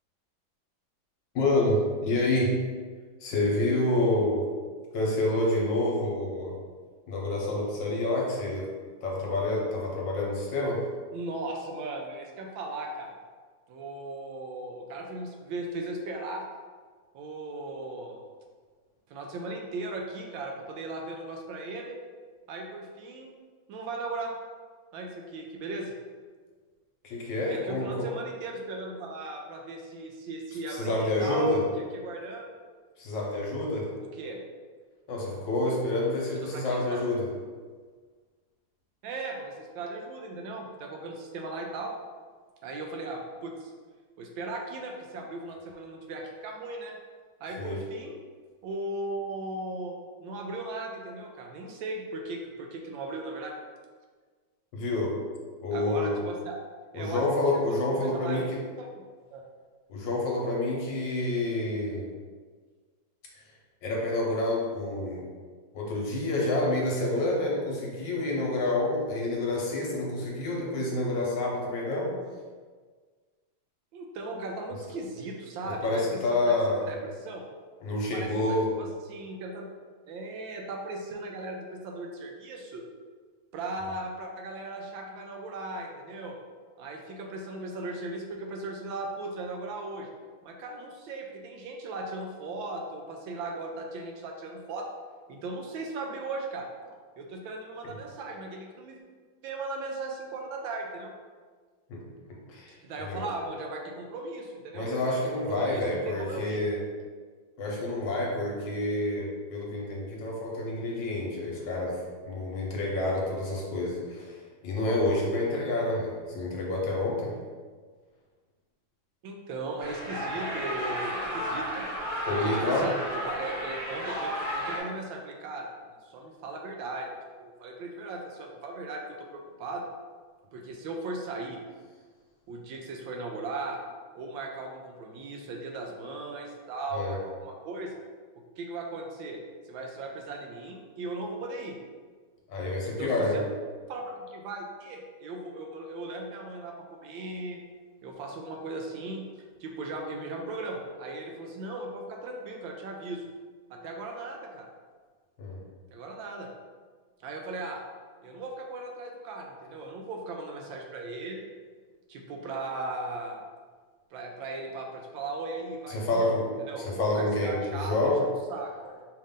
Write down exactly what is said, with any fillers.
Mano, e aí? Você viu? Cancelou de novo a inauguração da pizzaria lá que você tava trabalhando, tava trabalhando no sistema? Nossa, mano, é isso que eu ia falar, cara. O, o cara fez, fez eu esperar o final de semana inteiro aqui, cara, pra poder ir lá ver o negócio pra ele. Aí, por fim, não vai inaugurar. Antes aqui, que beleza? Que que é? Fiquei aqui o Como, final de como- semana inteiro esperando pra, pra ver se, se, se Precisava de abria e tal. ajuda? Fiquei aqui aguardando. Precisava de ajuda? O quê? Não, você ficou esperando ver se Ajuda pra quê, precisava de você acha? ajuda. É, pra ver se eles precisam de ajuda, entendeu? Tá colocando o sistema lá e tal. Aí eu falei, ah, putz, vou esperar aqui, né? Porque se abrir o final de semana e não tiver aqui, fica ruim, né? Aí, por Sim. fim, o... não abriu nada, entendeu, cara? Nem sei por que, por que, que não abriu, na verdade. Viu? Agora, tipo O, assim, o eu acho João que falou, o João falou começou a pra dar mim que muita. o João falou para mim que era para inaugurar um, um outro dia já no meio da semana, não conseguiu, ia inaugurar ontem, ia inaugurar sexta, não conseguiu, depois ia inaugurar sábado também não. Então, cara, tá muito Mas, esquisito, mas sabe? A parece que pressão, parece, sabe que tá tá, a pressão? não Parece que tá, tipo chegou. assim, tentando. É, tá pressionando a galera do prestador de serviço pra, pra galera achar que vai inaugurar, entendeu? Aí fica pressionando o prestador de serviço porque o prestador de serviço fala, putz, vai inaugurar hoje. Mas, cara, não sei, porque tem gente lá tirando foto. Eu passei lá agora, tá, tinha gente lá tirando foto. Então não sei se vai abrir hoje, cara. Eu tô esperando ele me mandar mensagem, mas ele que não me veio mandar mensagem às cinco horas da tarde, entendeu? Daí eu falo, É, ah, mano, já vai ter compromisso, entendeu? mas eu acho que não vai, Compromisso não velho, tem compromisso. porque eu acho que não vai, porque pelo que eu entendi, tava faltando ingrediente. Aí os caras não, não entregaram todas essas coisas. E não é hoje que vai entregar, né, velho? Você não entregou até ontem. Então, mas é esquisito, esquisito, cara. Ficou meio E assim, bravo. tipo, é, é, ontem, ontem eu mandei mensagem, falei, cara, só me fala a verdade. Tipo, falei pra ele de verdade, falei, só me fala a verdade, porque eu tô preocupado. Porque se eu for sair o dia que vocês forem inaugurar, ou marcar algum compromisso, é dia das mães e tal, É, marcar alguma coisa, o que que vai acontecer? Você vai, você vai precisar de mim e eu não vou poder ir. aí vai ser Então, se pior, você né? falar pra mim que vai ter, eu, eu, eu levo minha mãe lá pra comer, eu faço alguma coisa assim, tipo, já, eu já me programo. Aí ele falou assim, não, eu vou ficar tranquilo, cara, eu te aviso. Até agora nada, cara. Hum. Até agora nada. Aí eu falei, ah, eu não vou ficar correndo atrás do cara, entendeu? Eu não vou ficar mandando mensagem pra ele, tipo, pra, pra, pra ele, pra, pra te falar, oi aí, vai Você fala vir, com, entendeu? você fala com Vai ser quem? Com o chato, enchendo o João? saco.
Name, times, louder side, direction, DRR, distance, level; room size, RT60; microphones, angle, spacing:
voice 1, 1.3-2.5 3.2-4.4 4.9-6.5 7.1-8.7 9.0-10.8 27.0-28.1 30.7-31.6 33.0-33.9 35.1-37.3 47.6-47.8 54.7-55.2 55.6-56.2 56.9-58.5 59.9-62.1 63.8-65.2 65.7-72.1 75.8-76.8 77.8-78.7 101.9-102.8 103.0-103.2 104.7-106.8 107.6-112.0 112.2-114.3 114.6-117.3 122.2-122.9 136.9-137.2 142.5-143.4 155.4-155.6 165.9-166.4 166.8-168.2, left 2 dB, 70° left, -2 dB, 1.5 m, -28 dB
voice 2, 11.1-13.1 13.7-16.4 17.1-18.2 19.1-22.0 22.5-23.4 23.7-24.3 24.9-25.9 27.5-32.5 34.1-34.4 36.2-37.0 39.0-41.9 42.6-43.7 44.2-47.0 47.4-48.2 48.6-53.5 55.7-56.6 56.9-57.2 57.9-58.5 58.8-59.0 59.3-59.4 73.9-77.5 78.1-79.7 80.1-82.9 83.5-86.4 86.8-90.1 90.4-94.9 95.3-99.0 99.4-101.1 102.8-106.6 119.2-125.7 126.0-127.1 127.4-129.8 130.5-131.6 132.5-133.8 134.1-138.0 138.6-139.4 139.7-141.8 142.8-143.4 143.9-147.6 148.0-149.3 149.6-153.2 153.7-154.7 155.9-156.5 157.2-157.8 158.2-161.5 162.1-163.4 164.1-166.3 166.6-169.0, right 2 dB, 75° right, 2 dB, 1.3 m, -37 dB
sound 1, 119.8-124.8, equal, 40° right, 0.8 m, -33 dB
5.2 x 2.5 x 3.6 m, 1.5 s
omnidirectional pair, 2.2 m